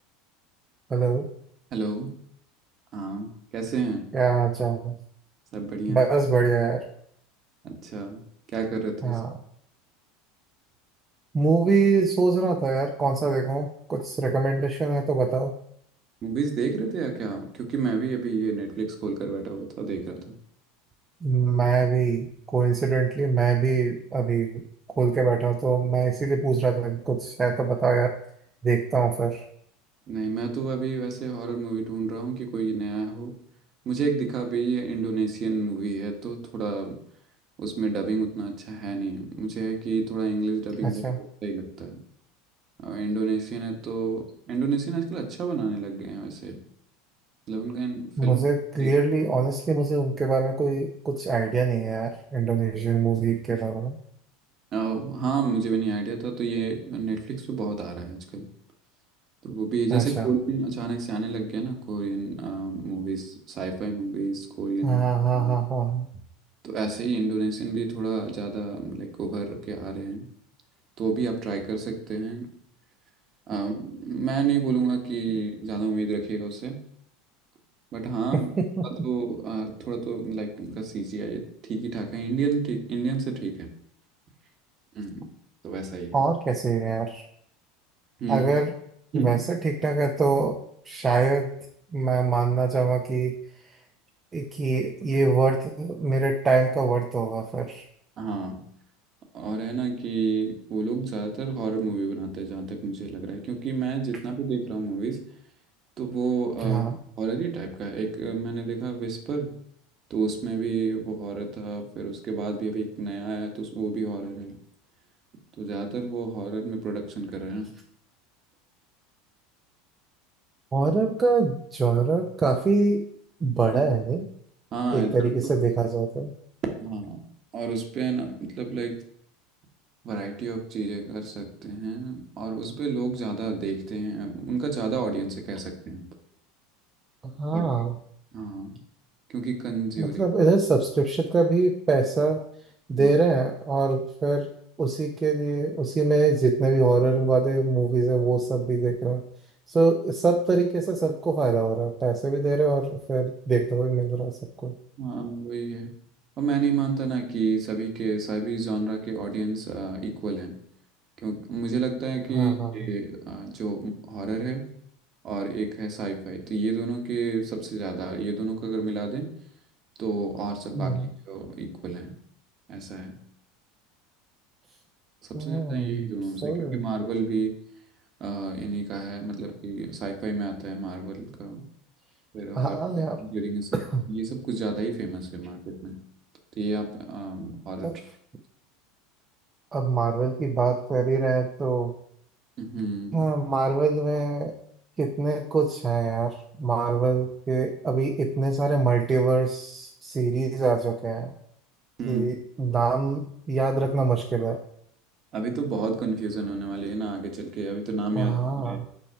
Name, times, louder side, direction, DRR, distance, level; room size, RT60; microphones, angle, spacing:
voice 1, 0.9-1.2 4.1-4.9 5.9-6.8 9.0-9.3 11.3-15.5 21.2-24.6 25.0-28.2 28.6-29.4 40.8-41.2 48.2-54.0 59.9-60.3 64.8-66.1 78.3-78.4 86.1-87.2 88.3-88.7 89.1-90.6 90.9-91.5 91.9-93.3 94.3-97.8 106.6-107.0 120.7-123.0 123.4-124.2 124.9-126.3 137.4-137.9 140.0-142.4 142.9-144.5 144.8-149.2 149.7-154.7 162.3-162.7 170.8-171.1 175.3-176.0 176.4-176.9 182.6-183.2 183.7-184.0 187.8-187.9 189.7-191.9 193.1-194.5 195.0-201.3 202.1-204.6 208.2-208.9, right 4 dB, 25° right, 2 dB, 0.7 m, -24 dB
voice 2, 1.7-2.2 2.9-4.1 5.5-6.1 7.6-8.2 8.5-9.2 16.2-20.3 30.1-33.3 33.8-37.0 37.6-42.0 42.8-46.6 47.5-48.4 48.8-48.9 54.7-58.5 59.4-65.0 65.3-65.6 66.6-70.3 71.0-72.5 73.5-76.8 77.9-78.5 78.9-83.7 84.9-85.3 85.6-86.2 88.2-88.5 89.1-89.4 98.2-98.6 99.3-105.2 106.0-109.5 110.1-114.6 115.6-117.7 124.7-125.5 126.8-127.2 127.5-129.0 130.0-136.1 137.5-137.7 138.3-138.8 139.3-140.2 143.0-143.1 155.0-155.9 156.4-160.6 161.2-164.7 165.2-169.3 170.0-172.2 172.7-173.2 175.3-177.5 178.2-181.6 182.3-182.8 183.2-186.0 186.6-187.9 192.6-193.3 202.0-202.3 205.3-208.8, right 4 dB, 45° right, 4 dB, 1.4 m, -30 dB
5.5 x 4.1 x 4.7 m, 0.68 s
hypercardioid pair, 85°, 0 cm